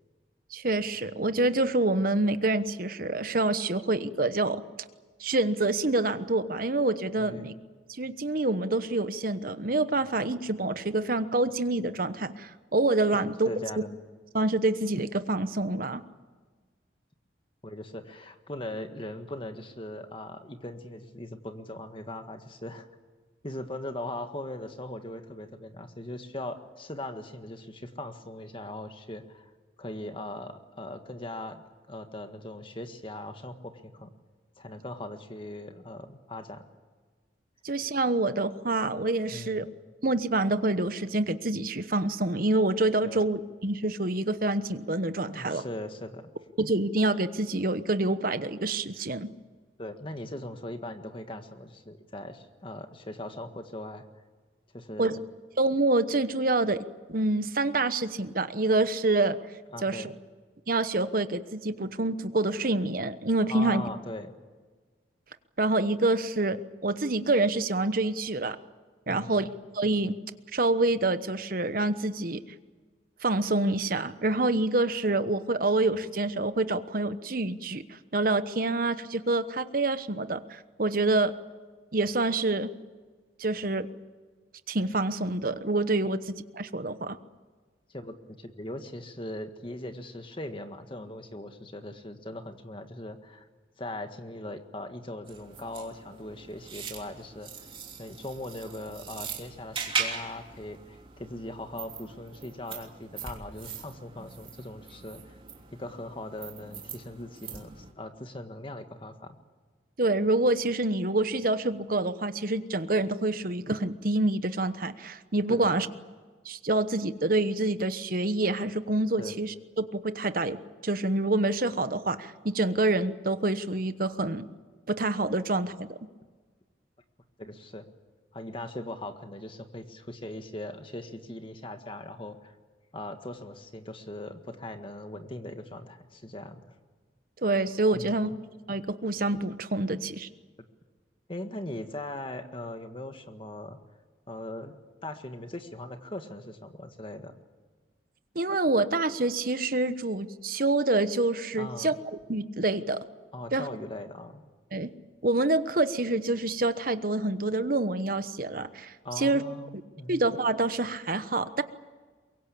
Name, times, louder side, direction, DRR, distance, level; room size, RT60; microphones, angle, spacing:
voice 1, 0.5-4.6 5.2-7.5 7.9-13.5 14.3-16.0 37.6-39.7 40.0-45.6 46.6-49.3 55.0-55.1 55.6-59.4 59.8-60.1 60.7-63.8 65.6-66.6 66.8-68.6 69.1-69.5 69.7-70.1 70.5-72.4 73.2-81.3 81.9-82.7 83.4-83.9 84.7-87.2 110.0-115.9 116.4-120.6 120.8-124.5 124.9-126.0 137.4-138.3 138.7-140.3 148.3-151.9 152.3-153.0 153.5-153.7 154.7-154.9 155.2-159.4 160.1-161.6, right 2 dB, 50° right, 12 dB, 1.1 m, -27 dB
voice 2, 7.2-7.5 13.4-13.9 17.6-22.9 23.4-29.5 29.8-31.6 31.9-34.1 34.6-36.6 39.3-39.7 43.0-43.2 45.2-46.3 49.8-54.0 54.7-55.2 59.7-60.1 63.5-64.3 69.1-69.5 87.9-93.4 93.8-97.5 98.0-105.4 105.7-109.4 115.5-115.7 119.2-119.4 127.4-127.8 128.3-132.5 132.9-136.6 137.9-138.4 139.8-140.0 141.3-143.8 144.3-144.7 145.0-147.3 151.6-152.0 153.3-154.4 159.0-160.2, left 1 dB, 30° left, 7 dB, 1.6 m, -40 dB
necklace chain on metal table, 95.2-107.9, right 5 dB, 30° right, 3.1 m, -40 dB
23.0 x 23.0 x 8.5 m, 1.4 s
head